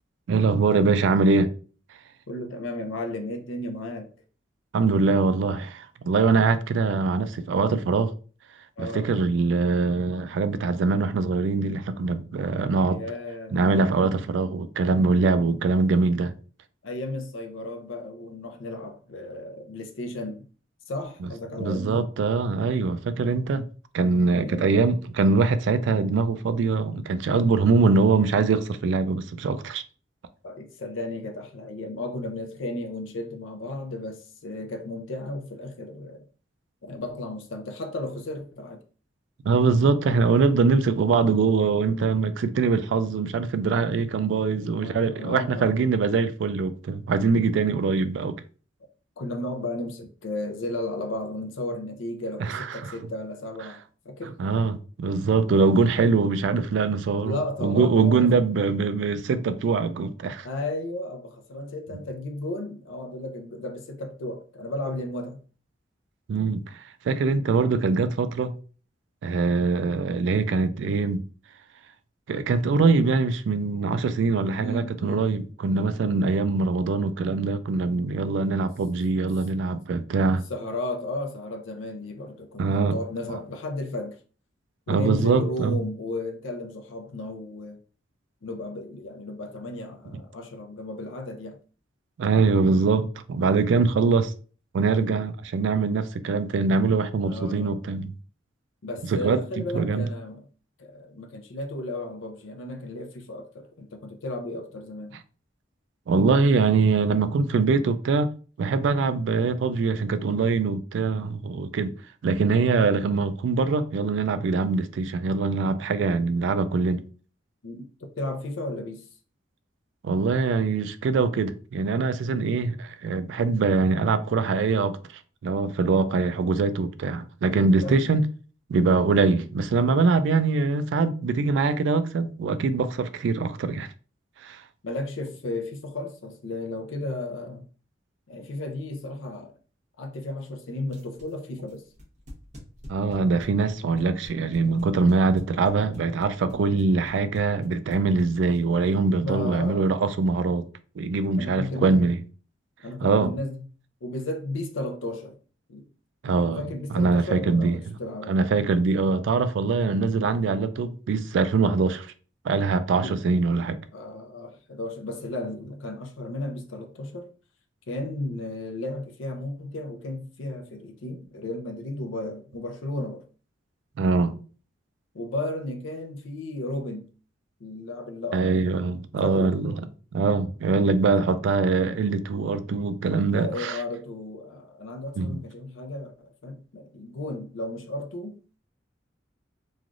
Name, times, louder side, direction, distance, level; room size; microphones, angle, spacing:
voice 1, 0.3-1.5 4.7-8.1 8.8-13.0 13.5-16.3 21.2-21.3 21.6-23.6 23.9-29.8 39.5-48.4 52.4-52.9 54.4-60.5 66.3-68.5 69.2-71.2 72.3-80.4 82.6-82.9 84.9-85.8 90.1-90.2 92.2-94.3 94.7-98.1 99.1-99.4 99.7-100.1 106.1-108.3 108.6-111.9 112.2-117.0 120.0-125.0 125.4-128.2 128.7-133.9 134.4-134.6 142.9-150.7 151.0-152.2 153.0-153.3 156.2-156.6 156.9-157.9 158.3-162.1 162.4-163.8 174.0-174.4 178.3-179.7 180.1-183.8 185.2-185.4, right 4 dB, 65° right, 0.3 m, -23 dB
voice 2, 2.3-4.1 8.8-9.1 12.9-13.5 16.8-20.4 20.9-22.1 24.4-24.7 30.4-36.2 36.8-38.8 44.8-45.7 49.2-54.4 57.2-58.4 60.4-65.4 74.6-75.3 79.5-79.6 80.5-84.2 84.9-87.8 88.4-91.6 97.2-97.8 98.8-100.5 100.8-105.2 117.6-117.8 118.2-119.1 127.8-128.1 134.8-137.6 138.3-139.5 140.0-141.9 149.2-149.9 151.4-152.1 152.8-153.6 154.0-155.4 155.7-155.8 156.3-158.4 163.0-163.2 163.9-167.3 167.9-173.2 175.1-177.1 177.6-178.6 179.2-179.6 181.2-181.3 183.3-188.4, left 2 dB, 85° left, 0.6 m, -34 dB
sound 1, 140.9-148.8, left 1 dB, 40° right, 1.0 m, -46 dB
3.2 x 2.3 x 2.5 m
head